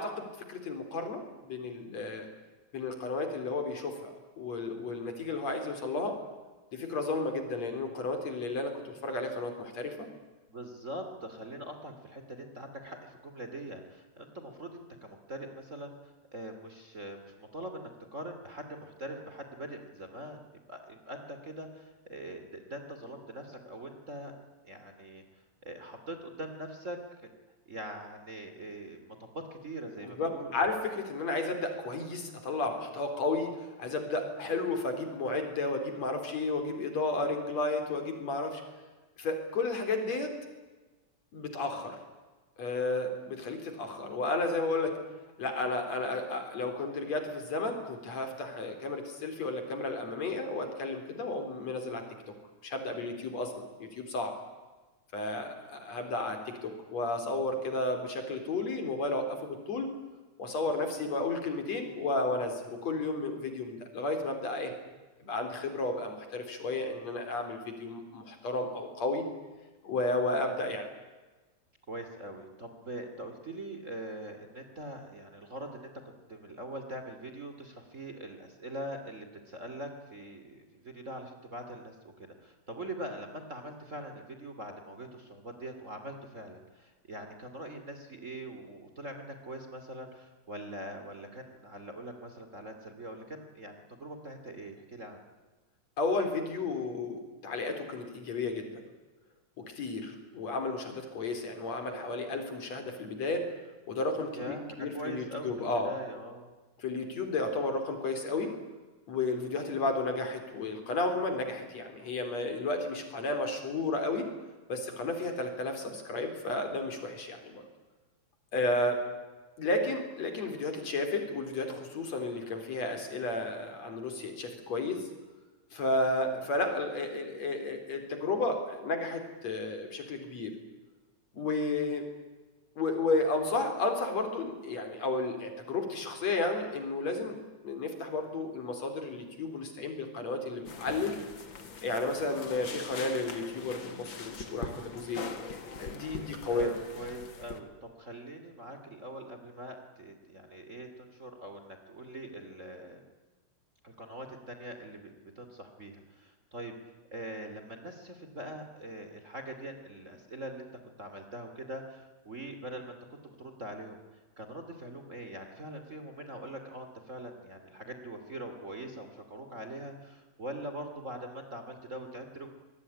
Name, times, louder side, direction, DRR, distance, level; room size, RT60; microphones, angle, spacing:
voice 1, 0.0-2.3 2.7-6.2 6.7-10.1 30.0-38.6 39.2-40.3 41.3-42.0 42.6-44.9 45.4-52.0 52.6-53.5 53.8-54.3 55.1-59.9 60.4-64.7 65.2-69.2 69.8-70.9 96.0-98.8 99.8-103.5 103.9-105.9 106.8-108.5 109.1-114.3 114.7-117.6 118.5-119.0 119.6-125.1 125.7-130.5 131.3-132.0 132.8-137.4 137.6-141.2 141.8-145.2 145.8-146.7, left 2 dB, 60° left, 6 dB, 4.8 m, -32 dB
voice 2, 10.5-20.4 20.7-24.4 24.6-27.0 27.7-30.6 55.5-55.8 71.9-95.2 104.3-106.5 146.5-153.0 153.8-160.7 161.0-163.0 163.2-172.5, right 1 dB, 25° right, 6 dB, 2.8 m, -43 dB
sound 1, 140.7-147.6, left 5 dB, 45° left, 2.3 m, -42 dB
25.0 x 21.0 x 9.9 m, 1.2 s
omnidirectional pair, 3.4 m